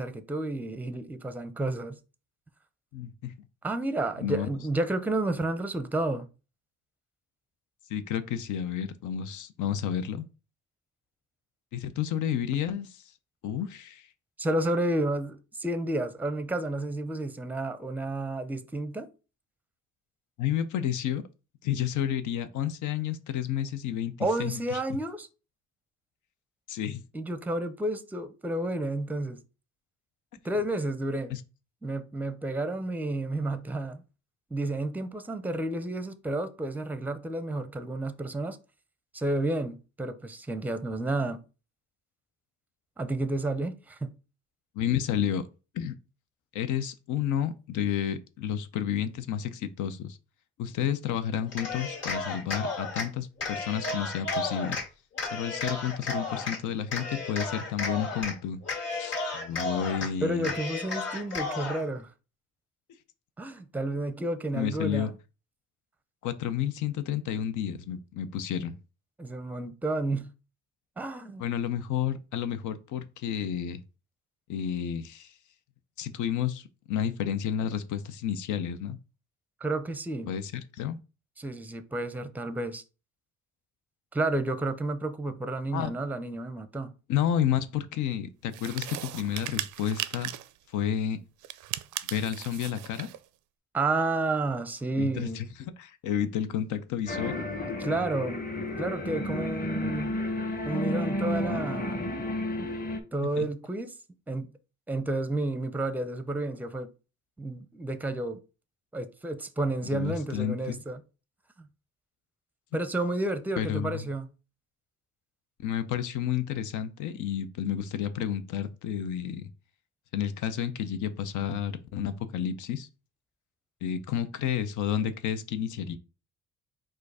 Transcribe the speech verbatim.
que tú y, y- y pasan cosas. Ah, mira, ya, Vamos. ya creo que nos muestran el resultado. Sí, creo que sí. A ver, vamos, vamos a verlo. Dice, ¿tú sobrevivirías? Uf. Solo sobrevivimos cien días. O en mi caso, no sé si pusiste una, una distinta. A mí me pareció que yo sobreviviría once años, tres meses y veintiséis ¿once días. años? Sí. ¿Y yo qué habré puesto? Pero bueno, entonces, tres meses duré. Es- Me, me pegaron mi, mi matada. Dice, en tiempos tan terribles y desesperados puedes arreglártelas mejor que algunas personas. Se ve bien, pero pues cien días no es nada. ¿A ti qué te sale? A mí me salió, eres uno de los supervivientes más exitosos. Ustedes trabajarán juntos para salvar a tantas personas como sea posible. Solo el cero punto cero uno por ciento de la gente puede ser tan buena como tú. Pero yo que Uy, puse distinto, qué raro. Tal vez me equivoqué en me alguna. salió cuatro mil ciento treinta y uno días, me, me pusieron. Es un montón. Bueno, a lo mejor, a lo mejor porque eh, si tuvimos una diferencia en las respuestas iniciales, ¿no? Creo que sí. Puede ser, creo. Sí, sí, sí, puede ser tal vez. Claro, yo creo que me preocupé por la niña, Ah, ¿no? La niña me mató. no, y más porque, ¿te acuerdas que tu primera respuesta fue ver al zombie a la cara Ah, mientras sí. te evita el contacto visual? Claro, claro que como un, un millón toda la, todo el quiz. En- entonces mi, mi probabilidad de supervivencia fue, decayó ex- exponencialmente según Bastante. esto. Pero estuvo muy divertido, ¿qué te Pero pareció? me pareció muy interesante y pues me gustaría preguntarte de, o sea, en el caso en que llegue a pasar un apocalipsis, eh, ¿cómo crees o dónde crees que iniciaría?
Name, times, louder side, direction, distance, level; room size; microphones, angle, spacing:
voice 1, 0.0-2.0 3.6-6.3 14.4-19.1 24.2-25.3 27.1-29.4 30.4-31.3 31.8-34.0 34.5-38.6 39.1-41.4 43.0-44.1 60.2-62.1 63.4-65.1 69.2-70.3 71.0-71.4 79.6-80.3 81.4-82.8 84.1-86.9 93.7-95.4 97.8-98.4 98.8-100.1 100.6-102.0 103.1-103.9 104.3-104.5 104.9-106.9 107.4-108.4 108.9-111.0 111.6-111.7 112.7-114.3, right 2 dB, 5° right, 0.5 m, -31 dB
voice 2, 2.9-3.3 4.2-4.5 7.9-10.3 11.7-13.0 13.4-14.1 20.4-21.2 21.6-24.8 26.7-27.0 31.3-31.4 44.8-45.5 45.7-46.0 46.5-50.2 50.6-54.8 55.3-58.6 59.0-60.5 64.5-65.1 66.2-68.8 71.4-73.8 74.5-75.3 76.0-79.0 80.3-81.0 85.7-85.9 87.1-90.3 90.7-91.2 92.1-93.1 95.0-95.5 95.8-97.4 103.4-103.5 109.9-110.8 113.6-114.1 115.6-119.5 120.1-122.9 123.8-126.0, left 9 dB, 80° left, 0.6 m, -31 dB
Cheering, 51.4-53.1 53.4-54.8 55.2-56.6 56.9-58.3 58.6-60.1 60.4-61.8, left 3 dB, 55° left, 2.4 m, -33 dB
Kopfhörer - Abnehmen und Aufsetzen, 88.5-90.6 91.4-93.2, right 14 dB, 80° right, 0.5 m, -37 dB
sound 1, 97.1-103.0, left 1 dB, 30° left, 1.0 m, -31 dB
4.5 x 2.5 x 4.7 m
cardioid pair, 90°, 30 cm